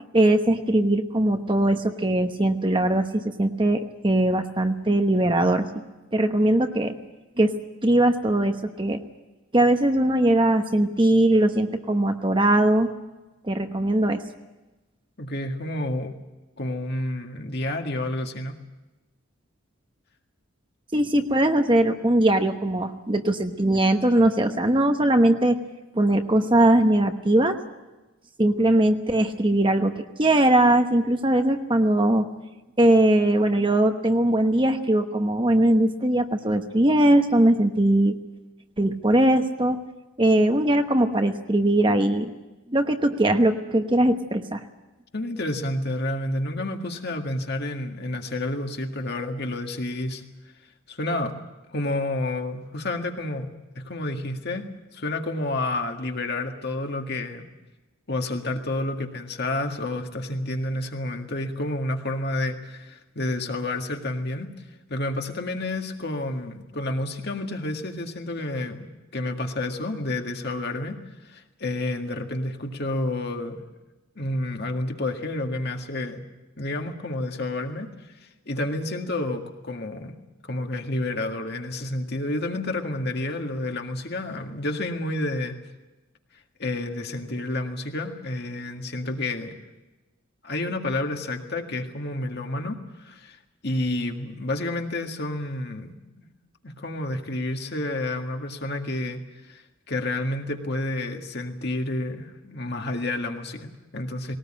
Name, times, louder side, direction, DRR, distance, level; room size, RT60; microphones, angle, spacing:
voice 1, 0.1-5.7 6.1-7.0 7.4-7.5 7.8-9.0 9.5-12.9 13.4-14.2 20.9-25.6 25.9-27.6 28.4-32.3 32.8-38.2 38.8-39.8 40.2-42.3 42.7-44.6, right 1 dB, 25° right, 6 dB, 1.1 m, -20 dB
voice 2, 15.2-16.2 16.6-18.5 45.1-50.2 50.9-51.3 51.7-53.5 53.8-54.7 54.9-57.5 58.1-64.5 64.9-71.0 71.2-73.6 74.2-76.2 76.6-77.9 78.2-80.1 80.5-85.6 86.6-89.6 90.4-96.3 96.6-99.6 99.9-104.4, left 2 dB, 50° left, 4 dB, 1.9 m, -30 dB
20.0 x 18.5 x 8.8 m, 1.1 s
head